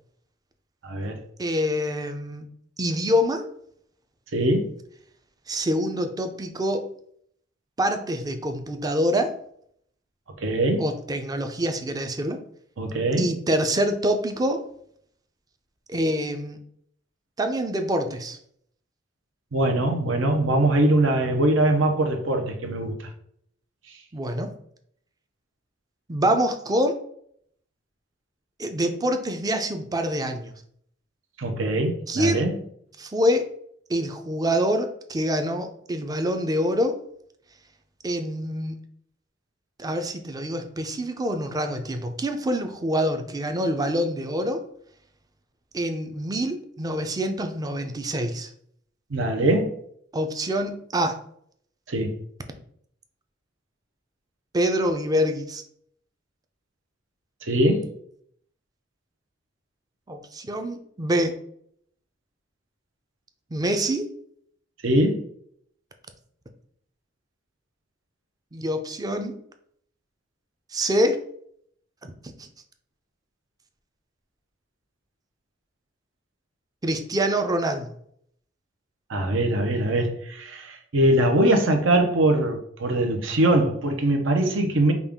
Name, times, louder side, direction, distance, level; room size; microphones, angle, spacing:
voice 1, 0.8-1.2 4.3-4.7 10.4-10.9 12.8-13.3 19.5-22.9 31.4-32.5 49.1-49.7 51.9-52.1 57.4-57.9 64.8-65.2 79.1-84.9, right 1 dB, 75° right, 0.8 m, -22 dB
voice 2, 1.4-2.4 2.8-3.4 5.5-6.9 7.8-9.3 10.8-12.4 13.2-14.6 15.9-16.6 17.4-18.4 24.1-24.5 26.1-27.0 28.6-30.5 32.1-32.5 33.0-33.4 33.9-37.0 38.0-38.8 39.8-44.6 45.7-48.5 50.1-51.2 54.5-55.6 60.1-61.4 63.5-64.1 68.5-69.3 70.7-71.2 72.0-72.1 72.4-72.5 76.8-77.9, equal, 20° right, 0.5 m, -25 dB
5.3 x 2.4 x 3.5 m
head